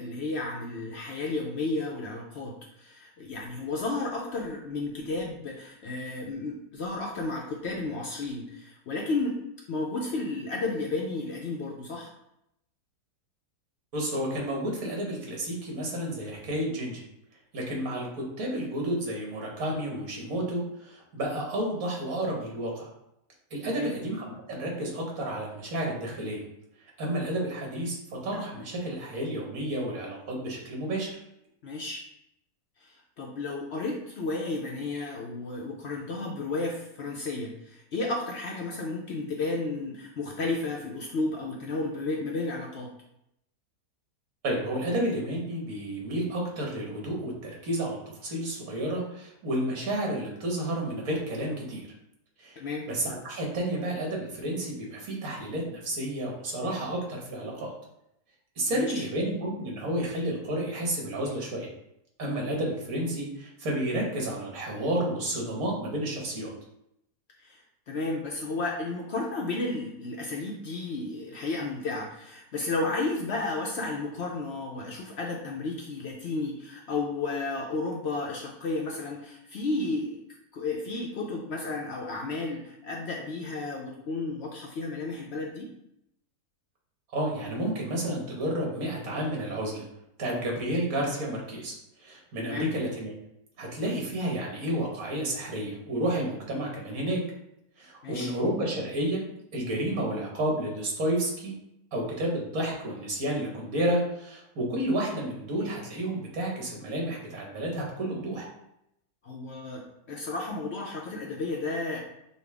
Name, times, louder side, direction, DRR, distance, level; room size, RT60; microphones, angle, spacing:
voice 1, 0.0-9.4 9.7-12.1 23.6-23.9 31.6-32.0 32.8-42.9 52.6-52.9 58.7-59.0 67.4-80.2 80.5-85.7 92.4-92.7 98.0-98.3 109.2-112.0, left 3 dB, 75° left, -1 dB, 0.6 m, -33 dB
voice 2, 13.9-17.0 17.5-22.9 23.5-26.4 27.0-28.0 28.2-31.1 44.4-51.8 52.4-57.7 58.6-61.7 62.2-66.5 87.1-89.8 90.2-91.7 92.0-93.1 93.6-97.2 97.8-99.2 99.5-101.5 101.9-108.5, right 1 dB, 60° right, -1 dB, 1.6 m, -31 dB
5.4 x 2.3 x 3.3 m, 0.80 s
omnidirectional pair, 1.7 m